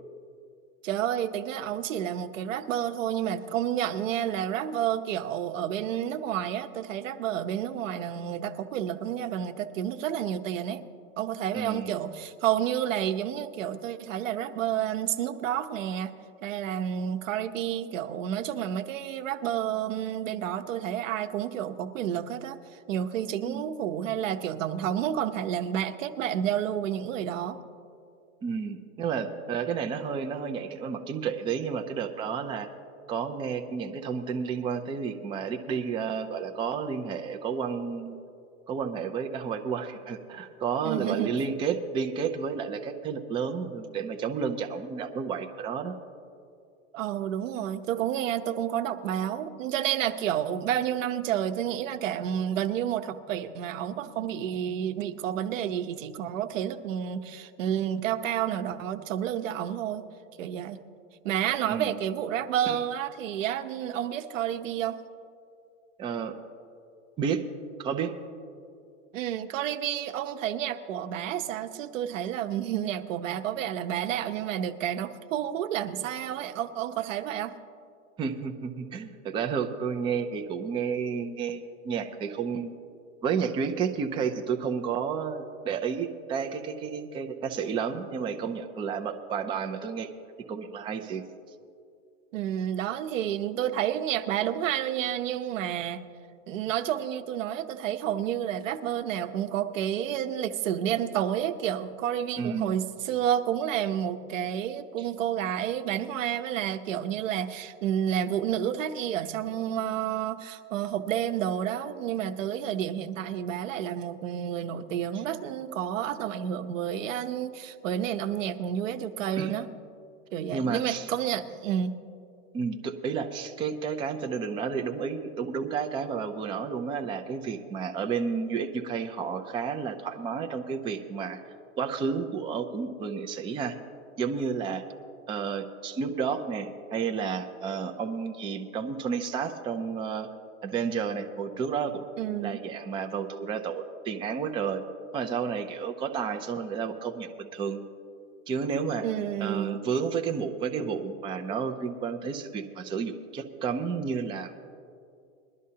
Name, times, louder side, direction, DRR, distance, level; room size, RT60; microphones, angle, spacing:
voice 1, 0.8-10.8 11.2-16.1 16.4-27.6 40.8-41.3 46.9-60.0 60.4-60.8 61.2-65.0 69.1-77.5 92.3-96.0 96.5-119.7 120.3-122.0 142.2-142.6 149.0-149.8, right 10 dB, 80° right, 10 dB, 0.9 m, -30 dB
voice 2, 11.5-11.9 23.4-23.7 28.4-32.7 33.1-38.2 38.7-46.0 61.7-61.9 62.7-62.8 66.0-66.4 67.2-67.4 67.8-68.1 78.2-82.7 83.2-90.1 90.5-91.2 102.4-102.8 105.0-105.1 119.4-119.5 120.5-121.1 122.5-131.4 131.8-133.8 134.2-134.8 135.3-140.3 140.6-142.1 142.4-144.8 145.1-147.8 148.5-149.1 149.4-154.5, right 6 dB, 15° right, 5 dB, 0.5 m, -31 dB
21.0 x 12.0 x 2.8 m, 2.5 s
supercardioid pair, 145°, 38 cm